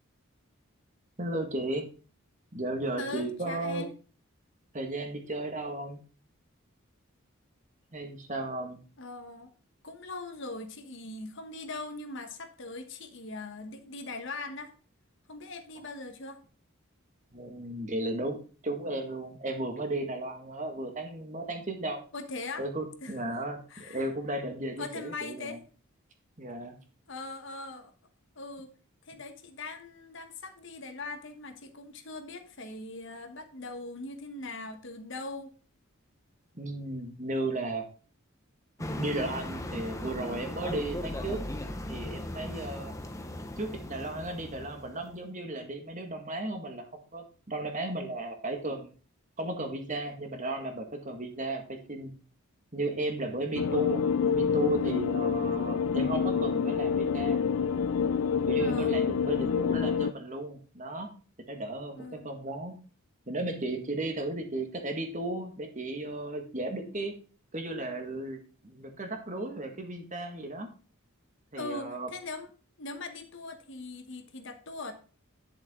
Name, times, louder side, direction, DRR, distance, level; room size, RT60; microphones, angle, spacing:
voice 1, 1.2-1.9 2.5-3.9 4.7-6.0 7.9-8.8 17.3-22.0 22.6-25.6 26.4-26.8 36.5-37.9 38.9-41.4 41.9-42.9 43.6-48.9 49.4-52.1 52.7-57.4 58.5-61.1 61.5-62.7 63.3-67.1 67.5-70.7 71.5-72.1, right 1 dB, 35° right, 5 dB, 1.8 m, -35 dB
voice 2, 3.0-3.9 9.0-9.5 9.8-14.7 15.3-16.4 22.1-22.6 23.0-23.2 23.7-24.0 24.8-25.6 27.1-27.9 28.3-28.7 29.1-35.5 58.6-58.9 62.0-62.3 71.5-72.5 72.8-74.9, left 3 dB, 60° left, 7 dB, 1.3 m, -40 dB
sound 1, 38.8-45.1, left 1 dB, 15° left, 0.9 m, -38 dB
sound 2, 53.6-60.1, left 6 dB, 80° left, 0.5 m, -27 dB
11.0 x 7.0 x 3.8 m, 0.38 s
head